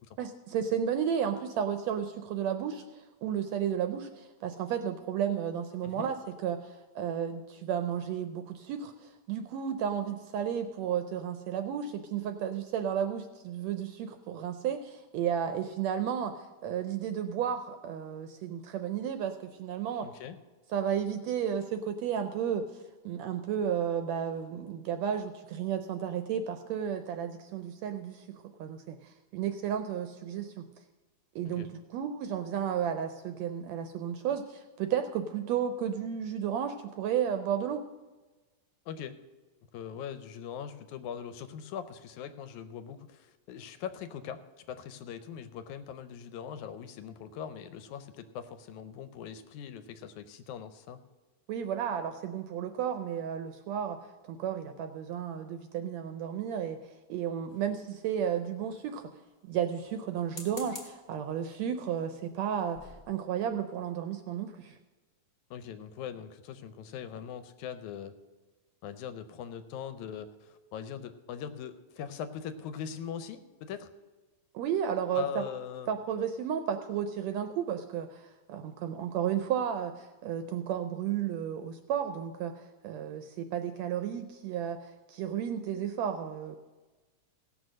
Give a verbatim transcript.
Bah, c'est c'est une bonne idée et en plus ça retire le sucre de la bouche ou le salé de la bouche. Parce qu'en fait, le problème, heu, dans ces Mmh mh. moments-là, c'est que, heu, tu vas manger beaucoup de sucre. Du coup, tu as envie de salé pour, heu, te rincer la bouche et puis une fois que tu as du sel dans la bouche, tu veux du sucre pour rincer et heu et finalement, heu, l'idée de boire, heu, c'est une très bonne idée parce que finalement, OK. ça va éviter, heu, ce côté un peu, mmh, un peu, heu, bah, hem, gavage où tu grignotes sans t'arrêter parce que, heu, tu as l'addiction du sel ou du sucre, quoi. Donc c'est une excellente, heu, suggestion et donc OK. du coup, j'en viens, heu, à la second à la seconde chose. Peut-être que plutôt que du jus d'orange, tu pourrais, heu, boire de l'eau? OK. Donc heu, ouais, du jus d'orange, plutôt boire de l'eau. Surtout le soir, parce que c'est vrai que moi je bois beaucoup je suis pas très coca, je suis pas très soda et tout, mais je bois quand même pas mal de jus d'orange. Alors oui, c'est bon pour le corps, mais le soir, c'est peut-être pas forcément bon pour l'esprit et le fait que ça soit excitant, non, c'est ça? Oui, voilà, alors c'est bon pour le corps, mais heu, le soir, ton corps, il a pas besoin, heu, de vitamines avant de dormir et et on même si c'est, heu, du bon sucre, il y a du sucre dans le jus d'orange. Alors le sucre, heu, c'est pas, heu, incroyable pour l'endormissement non plus. OK, donc ouais, donc toi, tu me conseilles vraiment en tout cas de on va dire de prendre le temps de on va dire de on va dire de faire ça peut-être progressivement aussi? Peut-être? Oui, alors, heu, faire Pas, heu faire progressivement, pas tout retirer d'un coup parce que, heu, comme encore une fois, heu heu, ton corps brûle, heu, au sport donc heu heu, c'est pas des calories qui, heu, qui ruinent tes efforts, heu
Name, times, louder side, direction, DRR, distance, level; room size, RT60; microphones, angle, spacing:
voice 1, 0.2-20.1 20.7-30.6 31.3-37.8 51.5-54.0 54.3-56.8 57.1-59.1 59.4-64.8 74.5-75.4 75.9-86.6, right 8 dB, 80° right, 8 dB, 1.6 m, -33 dB
voice 2, 20.0-20.4 31.5-31.7 38.9-39.2 39.7-44.4 44.7-51.0 65.5-68.1 68.8-73.9 75.1-75.9, left 8 dB, 80° left, 11 dB, 2.0 m, -41 dB
sound 1, 57.5-58.3 60.2-61.1 61.8-62.0 62.4-62.5 62.7-63.0, left 3 dB, 50° left, 0.8 m, -47 dB
16.5 x 6.3 x 6.3 m, 1.2 s
omnidirectional pair, 3.6 m